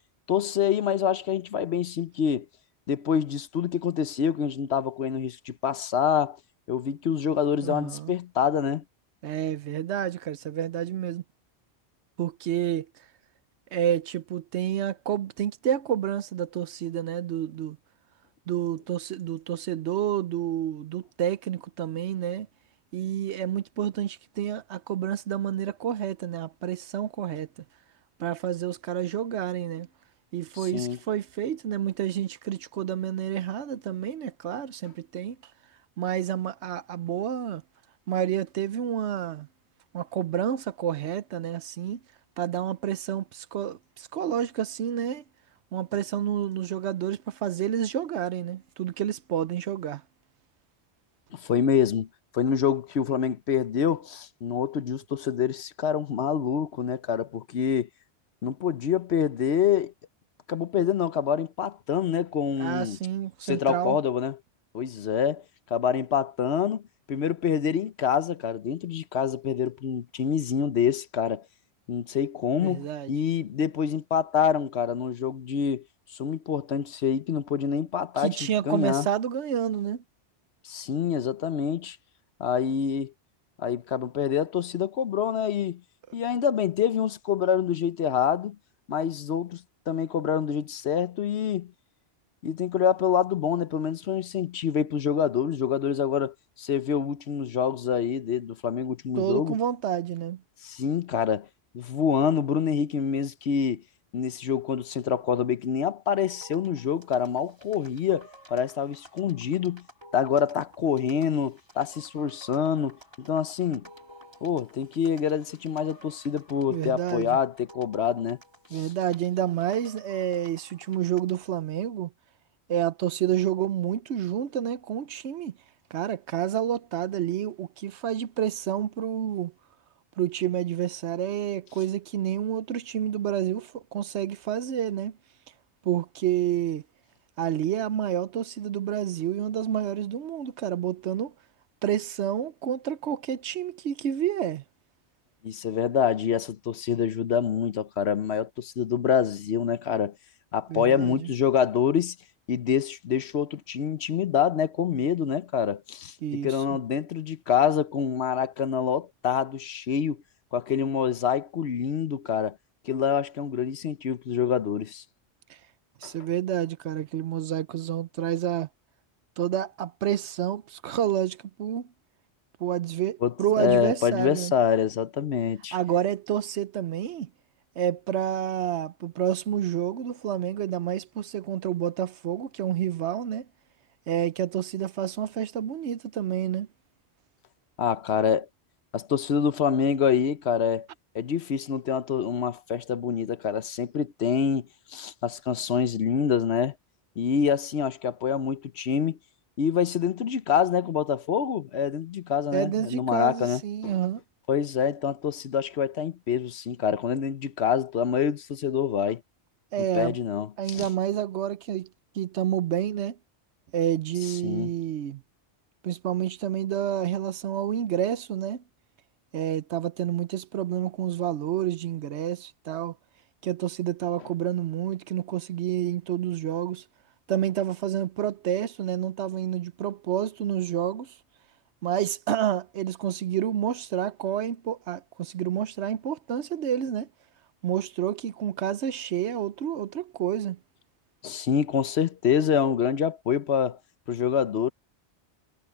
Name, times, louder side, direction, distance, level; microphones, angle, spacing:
voice 1, 0.3-2.5 2.9-6.4 6.7-8.8 30.6-31.0 51.3-52.1 52.3-57.9 58.4-59.9 60.5-63.0 63.4-64.4 64.7-65.4 65.7-66.8 67.1-71.4 71.9-75.8 76.2-79.1 80.6-82.0 82.4-83.1 83.6-85.8 86.1-88.6 88.9-91.7 92.4-99.6 100.6-101.5 101.7-103.8 104.1-109.8 110.1-113.9 114.4-118.4 118.7-118.9 145.4-150.1 150.5-152.1 152.5-160.2 160.5-162.6 162.9-165.0 166.0-166.1 173.2-175.8 187.8-188.5 188.9-190.9 191.1-196.7 197.2-199.2 199.6-203.9 204.5-209.2 209.9-210.9 214.4-214.7 241.2-243.8 244.1-244.7, left 8 dB, 70° left, 1.1 m, -26 dB
voice 2, 7.6-8.1 9.2-11.2 12.2-12.9 13.7-17.8 18.5-22.5 22.9-27.5 28.2-29.9 30.3-35.4 36.0-37.6 38.1-39.5 39.9-42.0 42.4-45.2 45.7-50.0 62.6-64.0 72.6-73.2 78.2-80.0 99.2-100.4 116.7-117.4 118.7-122.1 122.7-125.6 125.9-129.5 130.2-135.2 135.8-136.8 137.4-141.3 141.8-144.6 150.7-151.3 156.2-156.8 166.0-168.7 169.4-171.9 172.6-174.5 175.7-177.3 177.8-183.5 184.1-186.7 202.5-204.2 209.7-210.2 210.6-211.9 212.1-213.2 213.7-215.2 215.8-218.6 219.3-222.9 223.4-226.8 227.3-231.1 231.8-237.1 237.6-240.6, right 10 dB, 80° right, 1.0 m, -29 dB
sound 1, 106.2-121.5, equal, 25° right, 3.6 m, -53 dB
omnidirectional pair, 1.2 m